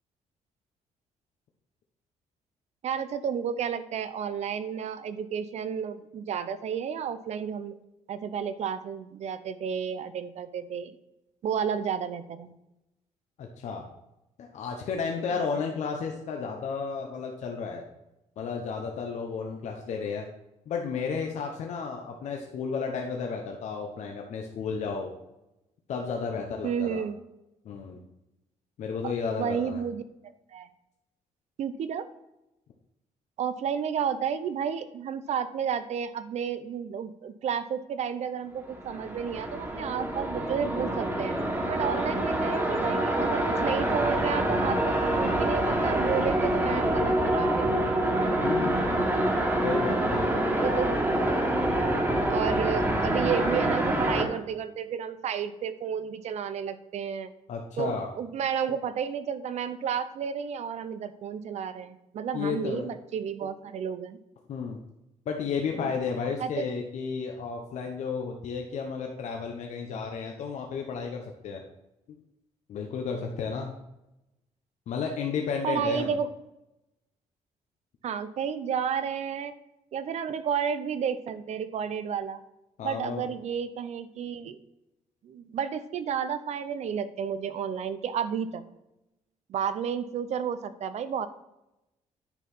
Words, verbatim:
यार अच्छा, तुमको क्या लगता है, ऑनलाइन एजुकेशन ज्यादा सही है या ऑफलाइन, जो हम ऐसे पहले क्लासेस जाते थे, अटेंड करते थे, वो वाला ज्यादा बेहतर है? अच्छा। आज के टाइम तो यार ऑनलाइन क्लासेस का ज़्यादा मतलब चल रहा है। मतलब ज़्यादातर लोग ऑनलाइन क्लास ले रहे हैं। बट मेरे हिसाब से ना अपना स्कूल वाला टाइम ज़्यादा बेहतर था। ऑफलाइन अपने स्कूल जाओ तब ज़्यादा बेहतर लगता हम्म था। हम्म। हम्म। मेरे को तो ये ज़्यादा वही पसंद है। मुझे भी लगता है, क्योंकि ना ऑफलाइन में क्या होता है कि भाई हम साथ में जाते हैं अपने क्लासेस के टाइम पे, अगर हमको कुछ समझ में नहीं आया तो हम अपने आसपास बच्चों से पूछ सकते हैं। बट ऑनलाइन में क्या है कि भाई अगर कुछ नहीं समझ में आया तो साथ में कोई भी नहीं होता है, बोलेंगे तो मैम गलत जवाब दे देंगे। सही बात है। वो तो, और और ये भी है ना कि पढ़ाई करते करते फिर हम साइड से फोन भी चलाने लगते हैं, तो अच्छा। मैडम को पता ही नहीं चलता, मैम क्लास ले रही हैं और हम इधर फोन चला रहे हैं, मतलब ये हम तो नहीं, बच्चे भी, बहुत सारे लोग हैं। हम्म बट ये भी फायदे हैं भाई उसके, ऐसे। कि ऑफलाइन जो होती है कि हम अगर ट्रैवल में कहीं जा रहे हैं तो वहाँ पे भी पढ़ाई कर सकते हैं। बिल्कुल कर सकते हैं ना। मतलब इंडिपेंडेंट है पढ़ाई हम। देखो, हाँ कहीं जा रहे हैं या फिर हम रिकॉर्डेड भी देख सकते हैं, रिकॉर्डेड वाला। बट अगर हाँ। ये कहें कि, बट इसके ज्यादा फायदे नहीं लगते मुझे ऑनलाइन के अभी तक। बाद में इन फ्यूचर हो सकता है भाई बहुत।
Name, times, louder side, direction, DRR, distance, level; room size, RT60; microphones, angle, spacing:
voice 1, 2.8-7.8 8.1-10.9 11.4-12.5 15.3-15.4 26.6-27.2 29.0-30.0 30.5-30.7 31.6-32.1 33.4-41.4 41.7-47.9 50.6-51.6 52.3-57.3 57.8-64.2 65.7-65.9 66.4-66.7 75.6-76.3 78.0-79.5 79.9-82.4 82.8-84.6 85.2-88.6 89.5-91.3, right 7 dB, 65° right, 13 dB, 0.7 m, -31 dB
voice 2, 13.4-13.8 14.4-17.9 18.4-20.2 20.7-25.1 25.9-27.0 27.6-28.0 28.8-29.8 48.4-48.9 49.6-50.5 57.5-58.1 62.3-62.9 64.5-64.8 65.3-71.6 72.7-73.7 74.9-76.2 82.8-83.3, left 5 dB, 70° left, 2 dB, 1.0 m, -32 dB
sound 1, 38.7-54.2, right 1 dB, 20° right, 1.7 m, -26 dB
9.7 x 4.6 x 5.5 m, 0.91 s
cardioid pair, 110°, 12 cm